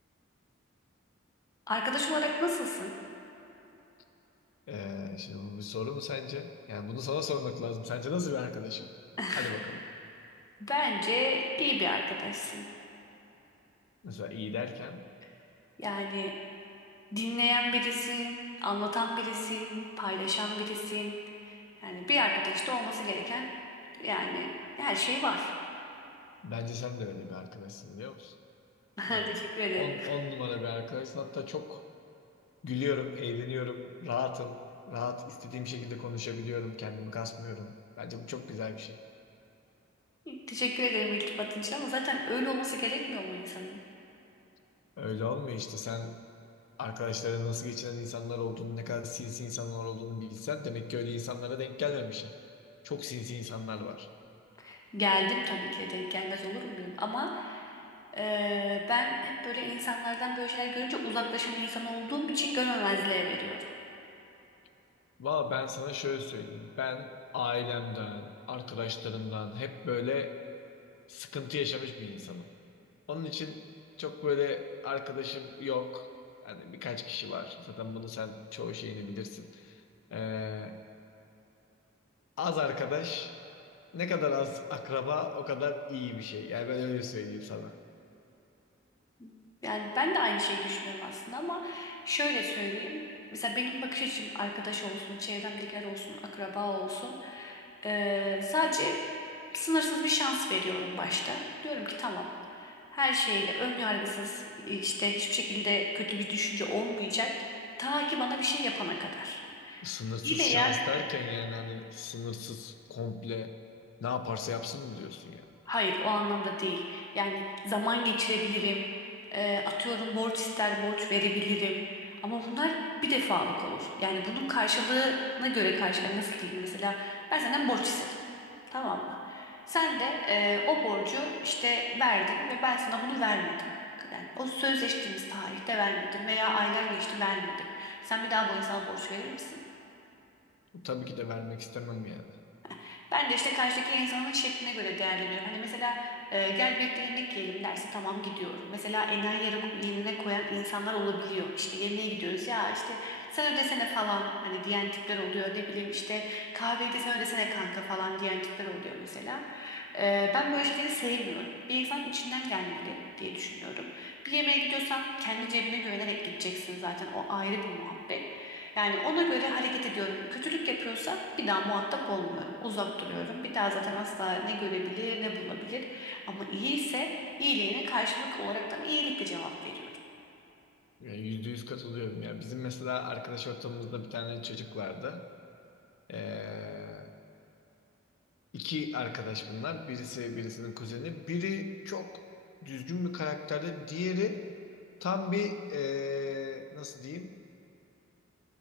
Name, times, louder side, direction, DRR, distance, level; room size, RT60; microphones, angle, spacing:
voice 1, 1.7-2.9 9.2-9.5 10.7-12.6 15.8-16.4 17.1-23.5 24.0-25.5 29.0-30.5 40.3-43.8 54.6-57.8 58.1-63.6 89.2-89.3 89.6-93.0 93.3-99.0 99.5-109.9 110.2-111.1 115.7-128.1 128.7-133.5 134.0-139.6 142.6-179.9, left 2 dB, 20° left, 2 dB, 0.6 m, -32 dB
voice 2, 4.7-8.9 9.4-9.8 14.0-15.1 26.4-28.3 29.1-29.4 29.7-31.8 32.6-39.0 45.0-46.2 46.8-52.3 52.8-54.1 65.2-70.4 71.1-72.5 73.1-73.6 74.0-76.1 76.4-79.8 80.1-80.8 82.4-83.3 83.9-87.7 109.8-113.6 114.0-115.5 140.7-142.4 181.0-185.2 186.1-187.1 188.5-192.1 192.6-194.5 195.0-197.4, left 6 dB, 80° left, 9 dB, 0.3 m, -35 dB
8.4 x 4.7 x 5.2 m, 3.0 s
head